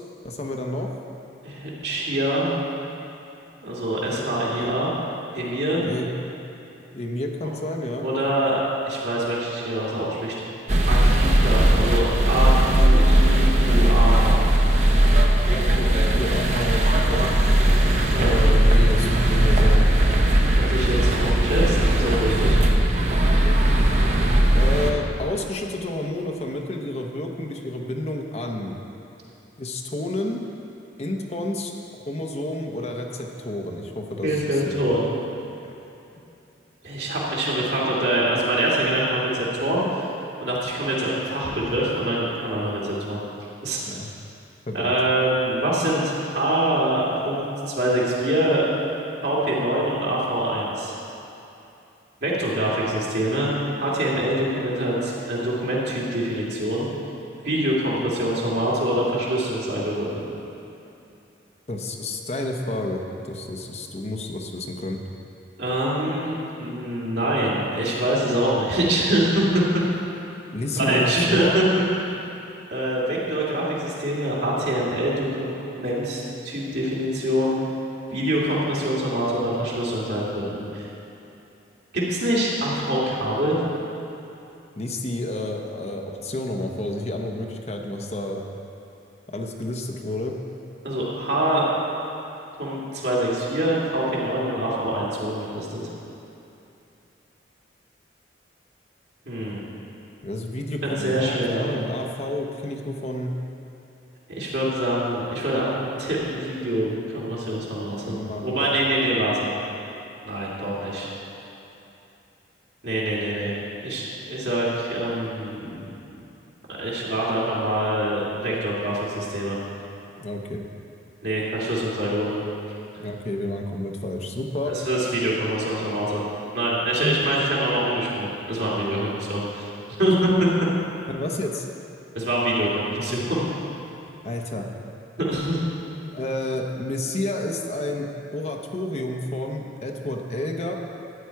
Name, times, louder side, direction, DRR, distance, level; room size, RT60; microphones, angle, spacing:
voice 1, 0.2-0.9 4.0-4.8 5.8-6.1 6.9-8.1 15.5-17.3 18.2-19.9 23.3-23.6 24.5-28.8 29.6-30.4 31.0-34.9 35.6-35.7 43.9-44.1 44.7-44.9 61.7-65.0 70.5-71.6 84.8-88.4 89.3-90.4 100.2-103.3 108.0-108.7 120.2-120.6 123.0-124.7 127.0-127.3 131.1-131.7 134.2-134.7 136.1-140.8, left 1 dB, 35° left, 2 dB, 0.8 m, -30 dB
voice 2, 1.4-2.5 3.6-4.9 5.3-5.8 7.4-7.5 8.0-8.6 8.9-10.3 10.8-14.4 18.1-18.3 20.5-22.6 34.2-35.0 36.8-40.1 40.4-43.2 43.6-44.0 44.7-48.7 49.2-50.9 52.2-53.5 53.8-56.8 57.4-60.3 65.6-69.6 70.8-71.6 72.7-77.6 78.1-80.9 81.9-83.6 90.8-91.6 92.6-95.9 99.3-99.6 100.8-101.7 104.3-109.5 110.2-111.1 112.8-113.5 113.8-115.8 116.7-119.6 121.2-122.4 124.7-126.2 126.5-130.5 132.1-133.5 135.2-135.6, right 1 dB, 70° right, -6 dB, 2.5 m, -25 dB
sound 1, 10.7-24.9, right 1 dB, 40° right, 0.9 m, -18 dB
13.0 x 9.1 x 4.7 m, 2.8 s
head